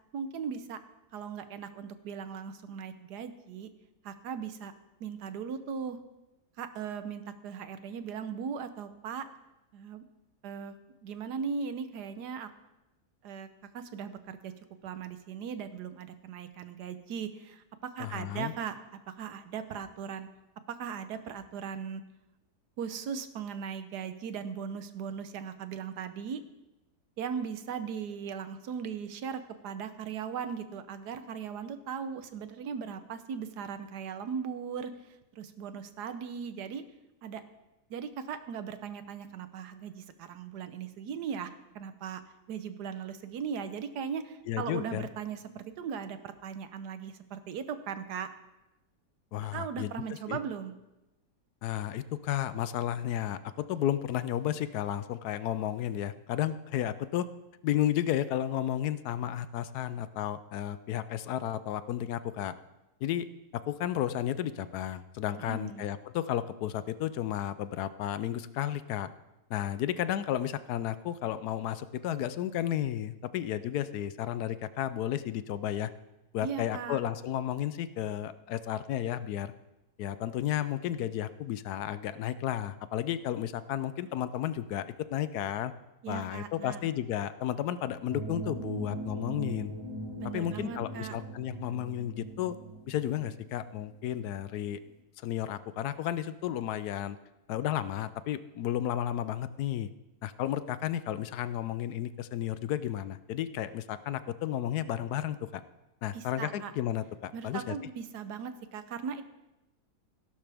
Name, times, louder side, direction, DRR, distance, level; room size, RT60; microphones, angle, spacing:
voice 1, 0.1-0.8 1.1-3.7 4.0-4.7 5.0-6.0 6.6-9.2 9.7-10.0 10.4-10.8 11.0-12.5 13.2-13.5 13.7-14.5 14.8-17.6 17.9-18.7 19.2-20.3 20.8-22.0 22.8-26.4 27.2-36.8 37.2-37.4 37.9-41.5 41.7-42.2 42.5-48.3 49.5-50.7 65.4-65.9 76.4-77.0 86.0-86.9 90.2-91.1 106.1-106.7 107.3-109.2, right 7 dB, 85° right, 11 dB, 1.4 m, -38 dB
voice 2, 18.0-18.5 44.5-45.1 49.3-50.4 51.6-57.3 57.6-62.5 63.0-63.3 63.5-69.1 69.5-75.9 76.3-79.5 80.0-85.7 86.1-89.7 90.3-92.6 92.9-94.8 95.2-97.2 97.5-99.9 100.2-105.6 106.0-107.8, left 11 dB, 80° left, 14 dB, 1.1 m, -33 dB
sound 1, 88.1-94.9, right 2 dB, 25° right, 0.7 m, -41 dB
16.0 x 11.5 x 3.5 m, 0.97 s
omnidirectional pair, 1.7 m